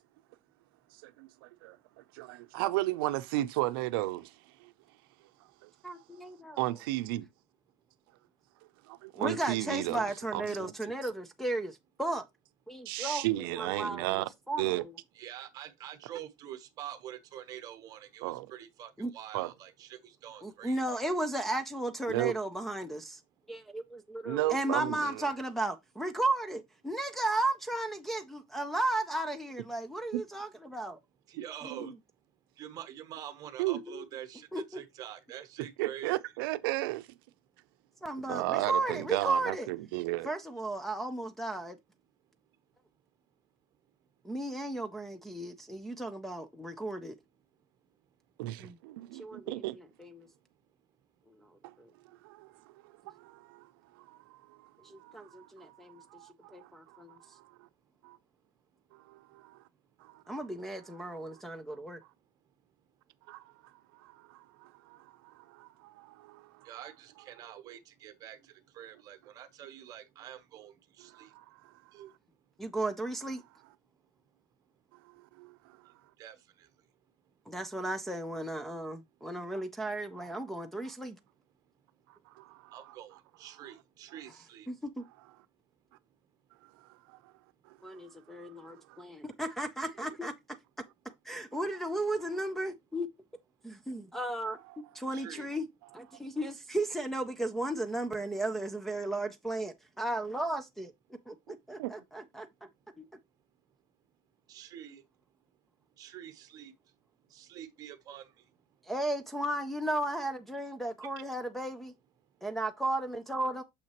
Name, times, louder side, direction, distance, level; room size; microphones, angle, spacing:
voice 1, 1.0-4.3 4.6-4.7 5.6-5.7 6.6-7.3 8.9-10.1 10.3-10.7 12.9-14.3 14.6-14.8 18.2-18.5 19.3-19.5 22.1-22.3 24.2-25.3 30.1-30.2 31.7-31.9 33.6-33.8 35.8-37.1 38.2-40.3 48.4-49.8 51.6-51.7 52.2-52.5 53.0-53.7 54.0-54.7 55.0-57.4 58.0-58.2 59.1-59.6 60.0-60.2 61.0-61.3 63.3-63.5 64.0-66.7 71.0-71.4 75.4-75.8 80.2-80.3 82.3-83.0 86.8-87.2 87.7-87.8 88.4-89.0 101.8-101.9, right 18 dB, 80° right, 0.5 m, -35 dB
voice 2, 5.8-6.6 9.2-12.2 12.7-13.3 13.5-15.0 19.0-19.1 20.4-23.2 23.5-31.0 31.6-31.9 33.9-34.0 34.5-34.6 38.0-39.7 40.2-41.8 44.2-47.2 48.6-48.8 49.1-50.3 51.8-51.9 54.8-56.0 56.5-57.2 60.3-62.0 72.6-73.4 77.5-81.2 84.7-85.0 87.8-90.3 91.3-93.1 93.6-94.6 94.9-95.7 95.9-100.9 101.3-102.5 103.0-103.1 108.9-111.9 112.4-113.6, right 2 dB, ahead, 0.4 m, -35 dB
voice 3, 15.2-21.0 31.3-31.9 32.6-36.1 66.6-68.4 68.7-70.7 71.0-71.3 71.9-72.1 76.2-76.4 82.7-83.1 83.4-84.7 95.1-95.5 104.5-105.0 106.0-106.7 107.3-108.2, right 11 dB, 30° right, 0.9 m, -46 dB
6.5 x 5.8 x 2.9 m
cardioid pair, 175°, 12 cm